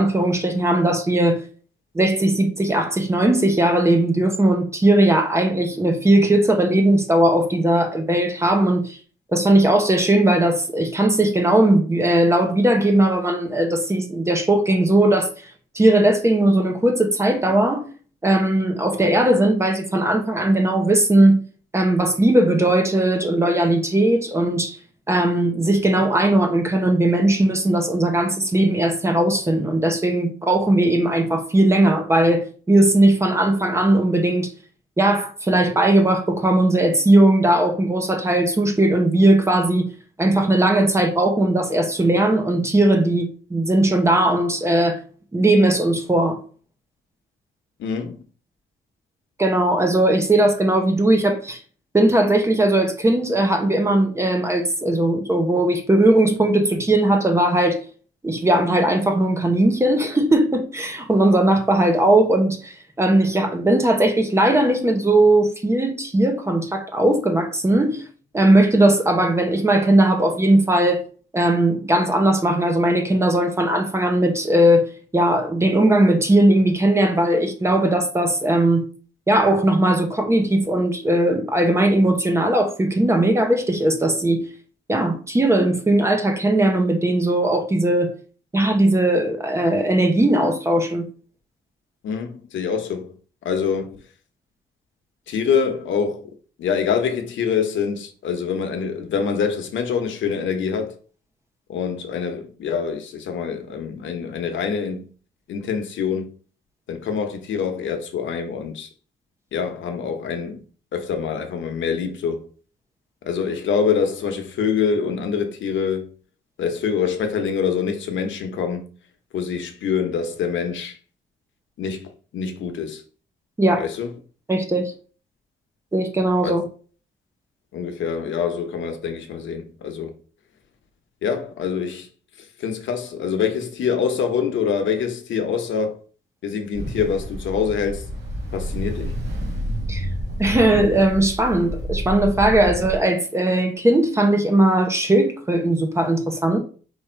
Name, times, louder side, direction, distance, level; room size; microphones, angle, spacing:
voice 1, 0.0-1.4 1.9-9.0 9.3-15.3 15.7-17.8 18.2-21.4 21.7-24.8 25.1-34.5 35.0-39.9 40.2-45.0 45.3-46.4 49.4-51.6 51.9-57.8 58.2-68.0 68.3-71.0 71.3-78.9 79.3-84.4 84.9-88.1 88.5-91.1 123.6-123.9 124.5-124.9 125.9-126.6 139.9-140.1 140.4-146.6, right 1 dB, 15° right, 0.7 m, -18 dB
voice 2, 47.8-48.2 92.0-93.1 93.4-94.0 95.3-96.2 96.6-100.9 101.7-105.0 105.5-106.3 106.9-108.9 109.5-110.6 110.9-112.4 113.2-116.1 116.6-118.9 119.3-121.0 121.8-123.0 123.8-124.1 126.4-126.5 127.7-130.1 131.2-132.1 132.6-136.0 136.4-138.0 138.5-139.1, left 6 dB, 85° left, 0.9 m, -25 dB
Ocean, 136.7-143.0, equal, 65° right, 2.4 m, -29 dB
4.8 x 2.5 x 4.3 m
wide cardioid pair, 160°, 19 cm